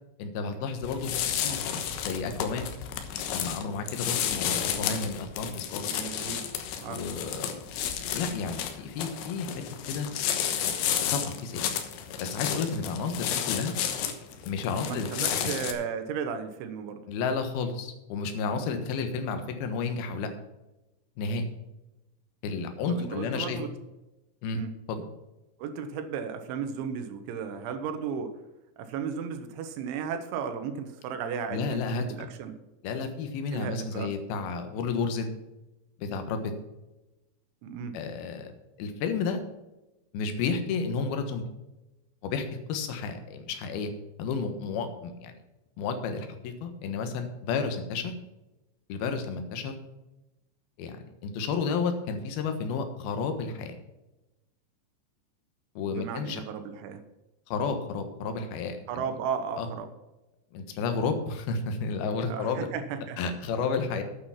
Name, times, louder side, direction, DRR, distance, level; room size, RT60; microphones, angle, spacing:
voice 1, 0.2-1.6 2.0-2.7 3.3-5.9 6.8-7.6 8.1-10.1 11.1-11.7 12.2-13.7 14.4-15.5 17.1-20.3 21.2-21.4 22.4-23.6 24.4-24.6 24.9-25.0 31.5-32.0 32.8-35.3 36.0-36.5 37.9-39.4 40.1-41.4 42.2-43.9 44.2-45.3 45.8-48.1 48.9-49.7 50.8-51.0 51.2-53.8 55.8-56.4 57.5-58.8 59.6-59.7 60.5-62.7 63.2-64.0, left 5 dB, 65° left, 7 dB, 2.9 m, -31 dB
Walking on gravel wood thumping, 0.8-15.7, left 9 dB, 80° left, 3.5 m, -32 dB
voice 2, 5.9-6.4 6.8-7.0 14.8-17.0 22.9-23.7 24.5-24.7 25.6-28.3 28.8-32.6 33.5-34.1 37.6-38.0 55.9-57.0 58.9-59.9 62.3-63.4, right 7 dB, 85° right, 7 dB, 3.6 m, -35 dB
9.4 x 9.0 x 5.8 m, 1.0 s
omnidirectional pair, 5.2 m